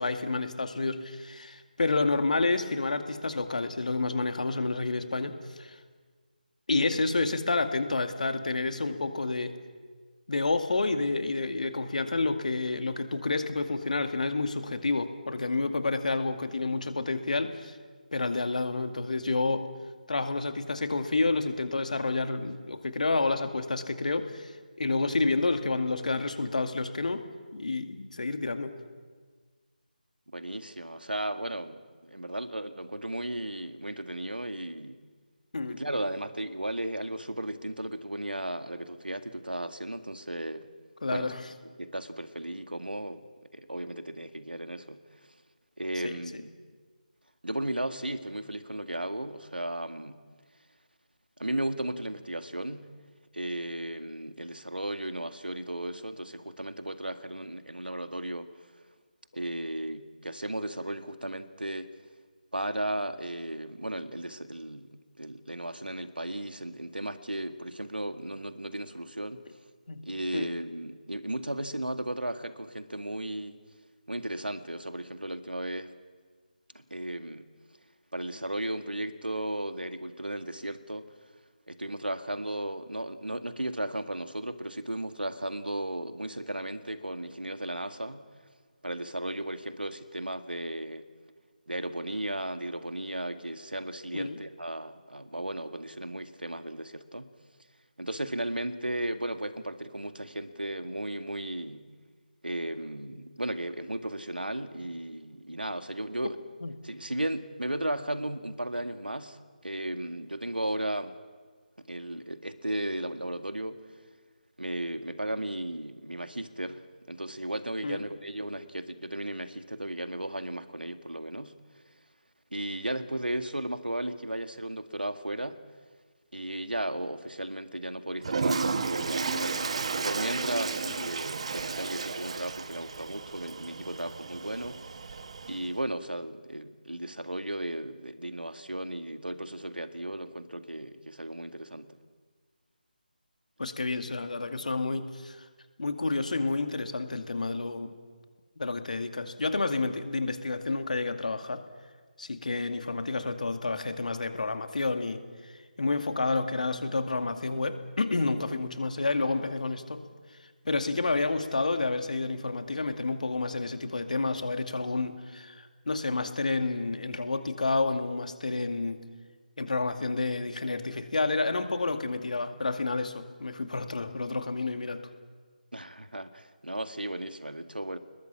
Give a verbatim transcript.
ahí firman en Estados Unidos. Pero lo normal es firmar artistas locales, es lo que más manejamos, al menos aquí en España. Y es eso, es estar atento a estar, tener eso un poco de, de ojo y de, y, de, y de confianza en lo que, lo que tú crees que puede funcionar. Al final es muy subjetivo, porque a mí me puede parecer algo que tiene mucho potencial, pero al de al lado, ¿no? Entonces yo trabajo con los artistas que confío, los intento desarrollar lo que creo, hago las apuestas que creo, y luego seguir viendo los que, van, los que dan resultados y los que no, y seguir tirando. Buenísimo, o sea, bueno, en verdad lo, lo encuentro muy, muy entretenido y, mm. y claro, además te, igual es algo súper distinto a lo que tú venías, a lo que tú estudiaste y tú estabas haciendo, entonces, claro, bueno, estás súper feliz y cómodo, eh, obviamente te tienes que quedar en eso. Eh, sí, sí. Yo por mi lado sí, estoy muy feliz con lo que hago, o sea, a mí me gusta mucho la investigación, eh, el desarrollo, innovación y todo eso, entonces justamente poder trabajar en un, en un laboratorio Eh, que hacemos desarrollo justamente para eh, bueno, el, el, el, la innovación en el país, en, en temas que, por ejemplo, no, no, no tienen solución. Y, y, y muchas veces nos ha tocado trabajar con gente muy, muy interesante. O sea, por ejemplo, la última vez, eh, para el desarrollo de un proyecto de agricultura en el desierto, estuvimos trabajando, no, no, no es que ellos trabajaran para nosotros, pero sí estuvimos trabajando muy cercanamente con ingenieros de la NASA, para el desarrollo, por ejemplo, de sistemas de, de aeroponía, de hidroponía, que sean resilientes a, a, a bueno, condiciones muy extremas del desierto. Entonces, finalmente, bueno, puedes compartir con mucha gente muy, muy, eh, bueno, que es muy profesional y, y nada, o sea, yo, yo si, si bien me veo trabajando un, un par de años más, eh, yo tengo ahora el, este laboratorio, me, me paga mi, mi magíster. Entonces igual tengo que quedarme con ellos, una vez que yo termine mi magíster, tengo que quedarme dos años más con ellos por lo menos. Y ya después de eso lo más probable es que vaya a hacer un doctorado afuera y ya o, oficialmente ya no podría estar trabajando. Mientras, eh, un trabajo que me gusta mucho, mi, mi equipo de trabajo es muy bueno. Y bueno, o sea, el desarrollo de, de, de innovación y todo el proceso creativo lo encuentro que, que es algo muy interesante. Pues qué bien, la verdad que suena muy... Muy curioso y muy interesante el tema de lo, de lo que te dedicas. Yo a temas de, de investigación nunca llegué a trabajar. Sí que en informática sobre todo trabajé temas de programación y, y muy enfocado a lo que era sobre todo programación web. Nunca fui mucho más allá y luego empecé con esto. Pero sí que me habría gustado, de haber seguido en informática, meterme un poco más en ese tipo de temas o haber hecho algún, no sé, máster en, en robótica o en un máster en, en programación de, de ingeniería artificial. Era, era un poco lo que me tiraba, pero al final eso, me fui por otro, por otro camino y mira tú. No, sí, buenísima. De hecho, bueno,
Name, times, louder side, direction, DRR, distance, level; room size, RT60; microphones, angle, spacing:
voice 1, 0.0-5.8 6.7-9.5 10.3-17.8 18.1-19.7 20.1-24.5 24.8-27.2 27.5-28.8 35.5-35.8 41.0-41.4 46.0-46.4 69.9-70.0 70.3-70.5 94.1-94.4 106.6-106.7 117.8-118.0 130.9-131.1 143.6-145.4 145.8-147.9 148.6-151.6 152.2-160.0 160.7-169.0 169.6-175.0, left 3 dB, 55° left, 7 dB, 2.2 m, -29 dB
voice 2, 30.3-35.0 35.7-40.7 41.1-41.3 41.6-43.3 43.5-45.0 45.8-46.5 47.4-50.2 51.4-52.8 53.3-58.5 59.3-61.9 62.5-64.9 65.2-69.4 70.0-73.6 74.1-75.9 76.7-77.5 78.1-81.1 81.7-88.2 88.8-91.1 91.7-97.3 98.0-101.9 102.4-106.4 106.8-111.2 111.9-113.8 114.6-116.8 117.1-121.5 122.5-125.6 126.3-135.0 135.5-141.9 175.7-178.0, right 1 dB, 80° right, 9 dB, 2.0 m, -35 dB
Toilet flush, 128.2-135.7, right 4 dB, 40° right, 1.2 m, -33 dB
28.0 x 21.5 x 7.5 m, 1.5 s
figure-of-eight pair, 155°, 5 cm